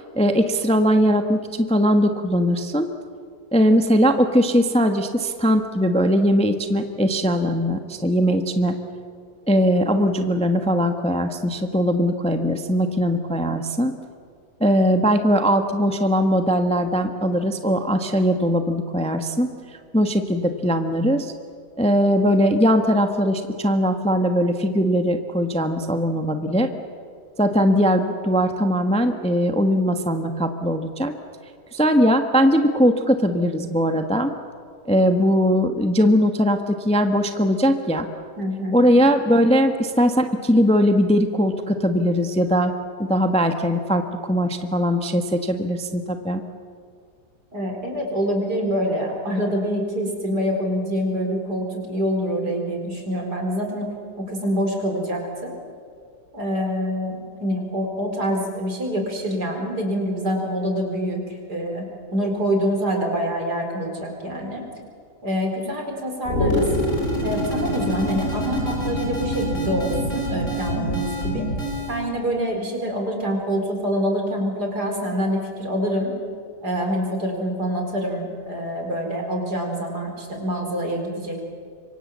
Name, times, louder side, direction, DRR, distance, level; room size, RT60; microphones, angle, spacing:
voice 1, 0.1-2.9 3.5-8.8 9.5-13.9 14.6-19.5 19.9-21.3 21.8-26.7 27.4-31.1 31.7-34.3 34.8-38.1 38.7-42.7 43.0-46.4, equal, 5° left, 6 dB, 1.0 m, -20 dB
voice 2, 38.4-38.8 47.5-53.9 54.2-55.5 56.3-61.8 62.1-64.6 65.2-66.6 67.2-71.5 71.9-76.2 76.6-81.4, equal, 70° right, 2 dB, 4.9 m, -26 dB
sound 1, 66.2-72.0, equal, 45° left, 6.4 m, -25 dB
26.0 x 24.0 x 7.5 m, 2.1 s
omnidirectional pair, 1.8 m